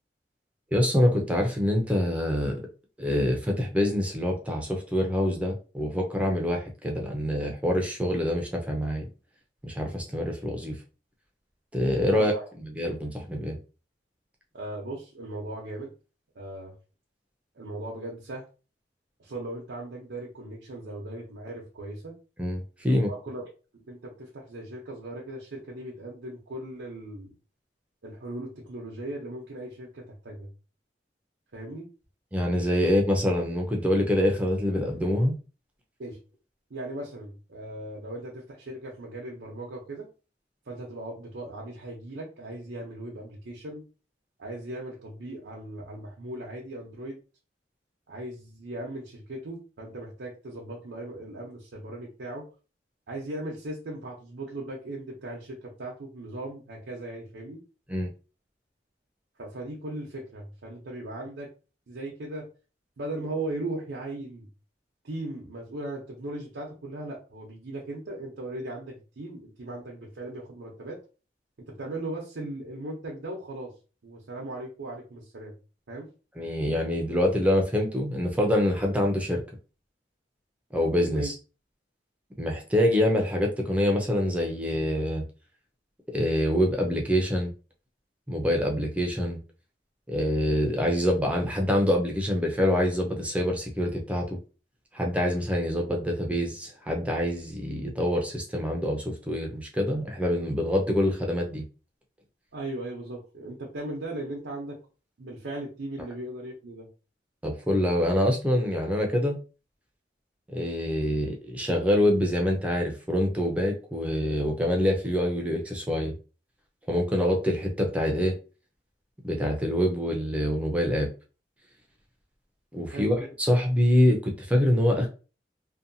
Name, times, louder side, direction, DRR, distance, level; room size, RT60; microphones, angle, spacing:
voice 1, 0.7-2.6 3.0-9.1 9.6-10.8 11.7-13.6 22.4-23.1 32.3-35.4 57.9-58.1 76.4-79.4 80.7-81.3 82.4-85.2 86.1-87.5 88.3-89.4 90.1-94.4 94.9-101.6 107.4-109.4 110.5-116.1 116.9-118.3 119.2-121.1 122.7-125.1, left 1 dB, 10° right, 1 dB, 0.4 m, -25 dB
voice 2, 12.1-12.5 14.5-15.9 16.3-16.7 17.5-18.4 19.2-22.1 22.9-27.3 28.0-30.5 31.5-31.9 36.0-36.2 36.7-40.1 40.7-43.8 44.4-47.2 48.1-52.4 53.1-57.6 59.4-61.5 61.9-62.5 63.0-64.5 65.0-71.0 71.6-73.7 74.0-75.5 75.9-76.1 81.1-81.3 102.5-104.8 105.2-106.9 122.9-123.1, right 1 dB, 90° right, -2 dB, 0.6 m, -38 dB
2.7 x 2.2 x 2.6 m, 0.34 s
head